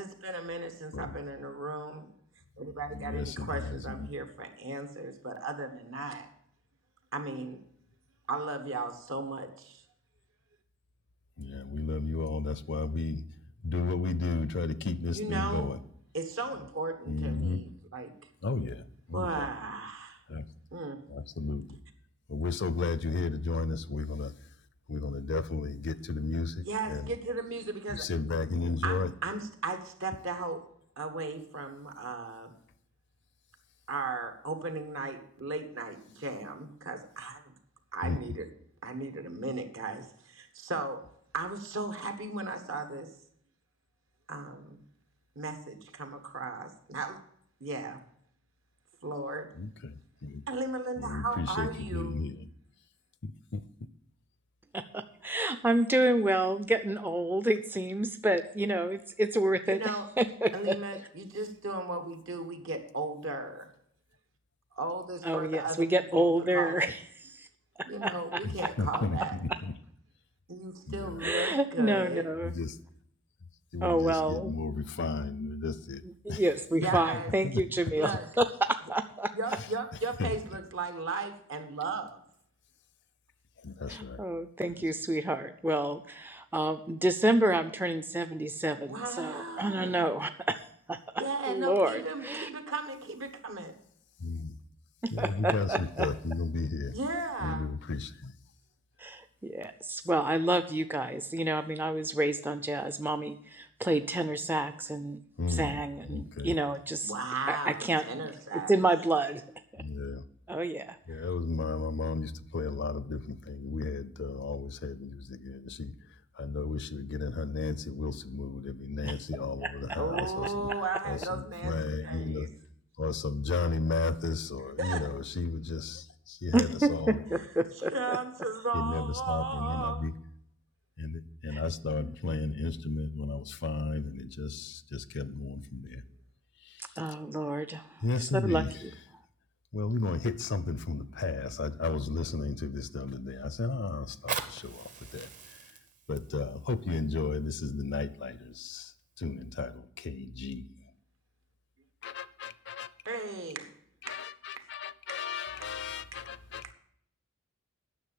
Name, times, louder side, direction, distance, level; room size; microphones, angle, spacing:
voice 1, 0.0-2.1 2.6-6.3 7.1-7.6 8.3-9.8 15.1-15.7 16.1-17.7 17.9-18.1 19.1-20.2 20.7-21.0 26.6-28.1 28.8-30.6 31.0-32.6 33.9-37.5 37.9-38.5 38.8-41.1 41.3-43.1 44.3-44.8 45.3-47.2 47.6-48.0 49.0-49.5 50.5-52.2 59.6-60.1 60.5-63.7 64.7-66.9 67.8-69.4 70.5-72.3 76.7-77.3 78.0-78.2 79.3-82.2 88.9-90.0 91.2-93.8 96.9-97.6 107.0-108.7 120.0-121.7 122.0-122.5 124.8-125.0 127.9-130.0 153.0-153.7 154.1-154.2 154.6-154.7, right 3 dB, 65° right, 1.6 m, -36 dB
voice 2, 2.9-4.1 11.4-13.3 13.6-15.8 17.1-17.6 18.4-19.5 20.3-20.5 21.1-21.8 22.3-24.3 24.9-27.1 27.9-29.1 38.0-38.3 49.5-50.4 51.0-52.5 53.2-53.7 68.4-69.7 70.9-71.3 72.4-72.8 73.7-76.0 76.3-76.4 76.8-77.6 79.6-79.7 80.2-80.4 83.6-84.2 84.8-84.9 94.2-94.6 95.1-96.9 97.4-98.3 105.4-106.6 109.8-110.3 111.1-120.7 121.0-122.5 123.0-127.5 128.7-130.1 131.0-136.0 136.6-137.2 138.0-138.8 139.7-145.7 146.1-150.6 152.0-152.9 154.0-156.7, left 3 dB, 60° left, 0.6 m, -34 dB
voice 3, 54.7-60.8 65.2-67.0 67.2-67.5 67.8-68.4 71.2-72.5 73.8-74.5 76.3-79.3 83.9-90.6 90.9-91.0 91.5-92.5 95.0-96.1 99.0-105.2 105.6-107.1 107.5-108.0 108.5-109.8 110.5-111.0 119.0-119.1 119.6-119.7 126.5-126.9 127.3-128.2 131.5-131.6 132.0-132.1 137.0-137.9 138.4-138.6, right 1 dB, 10° right, 0.5 m, -29 dB
Fire, 144.0-149.0 149.6-149.7, right 6 dB, 40° right, 0.9 m, -42 dB
10.0 x 6.7 x 8.4 m
head